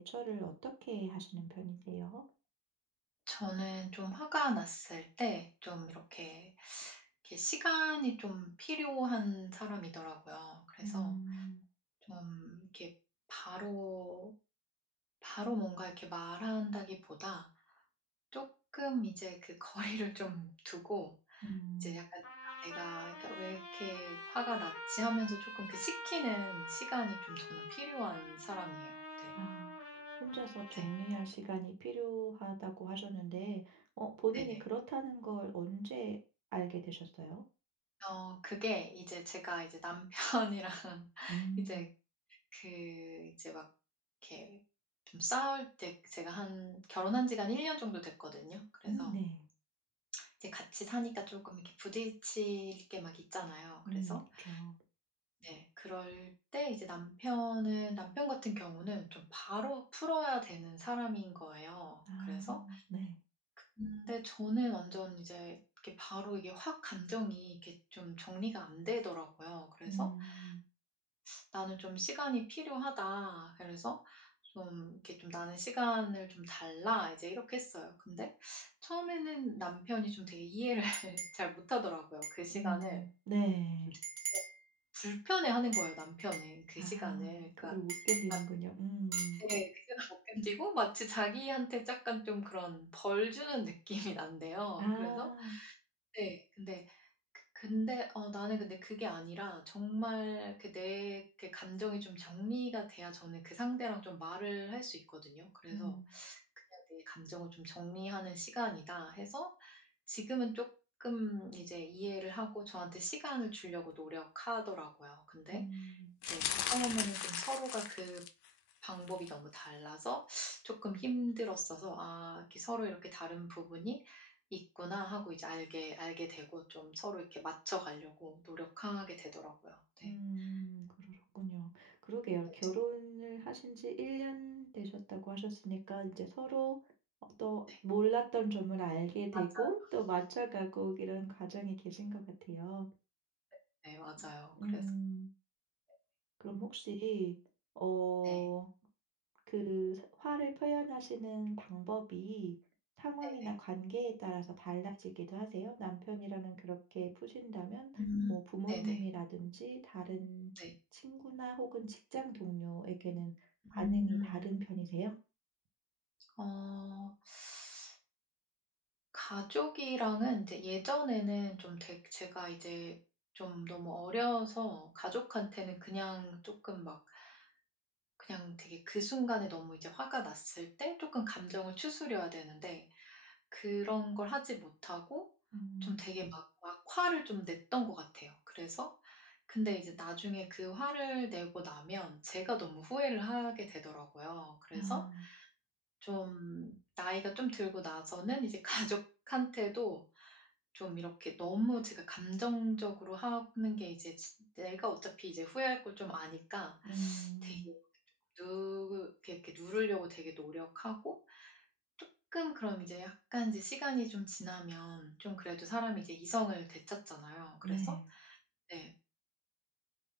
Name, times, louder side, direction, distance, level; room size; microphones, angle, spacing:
voice 1, 0.1-2.2 10.8-11.6 21.4-22.0 29.3-29.8 30.2-36.2 36.5-37.4 41.3-41.9 48.9-49.4 53.9-54.8 62.1-63.2 69.8-70.6 82.5-84.0 86.8-89.4 94.8-95.6 105.7-106.1 115.5-116.1 130.0-136.8 137.4-142.9 144.6-145.3 146.4-147.3 147.8-148.7 149.5-152.6 153.0-157.9 158.3-160.5 160.9-163.3 163.7-165.1 185.5-186.0 194.7-195.2 206.8-207.7 217.6-218.1, right 6 dB, 60° right, 0.7 m, -40 dB
voice 2, 3.3-11.5 12.1-12.9 13.3-14.3 15.2-17.5 18.3-18.4 18.7-21.5 21.8-29.3 30.7-30.8 34.3-34.5 38.0-41.9 42.5-43.6 44.2-44.6 45.1-49.1 50.1-54.6 55.4-62.8 63.8-70.5 71.3-74.3 74.5-83.0 84.9-87.7 88.3-88.4 89.4-95.7 96.1-97.1 97.5-106.4 106.7-110.7 111.0-115.9 116.2-118.2 118.8-130.1 130.4-130.5 137.7-137.8 139.3-139.7 143.8-144.8 148.2-148.4 153.2-153.5 158.0-158.4 158.7-159.0 160.6-160.7 163.7-164.4 166.4-168.0 169.1-173.0 173.3-177.5 178.2-185.2 185.8-195.5 196.0-199.0 199.3-200.5 200.7-204.3 204.6-207.8 208.4-211.6 212.3-218.4 218.7-218.9, equal, 5° left, 0.6 m, -40 dB
Trumpet, 22.2-31.3, left 1 dB, 40° left, 0.6 m, -47 dB
coffee cup spoon, 80.9-81.4 82.2-82.4 82.8-82.9 84.0-84.6 85.7-86.5 87.9-88.4 89.1-89.6, right 6 dB, 90° right, 1.3 m, -40 dB
sound 1, 116.2-118.5 119.0-119.3 119.6-119.7, left 10 dB, 80° left, 0.5 m, -39 dB
2.5 x 2.1 x 3.4 m
cardioid pair, 160°, 39 cm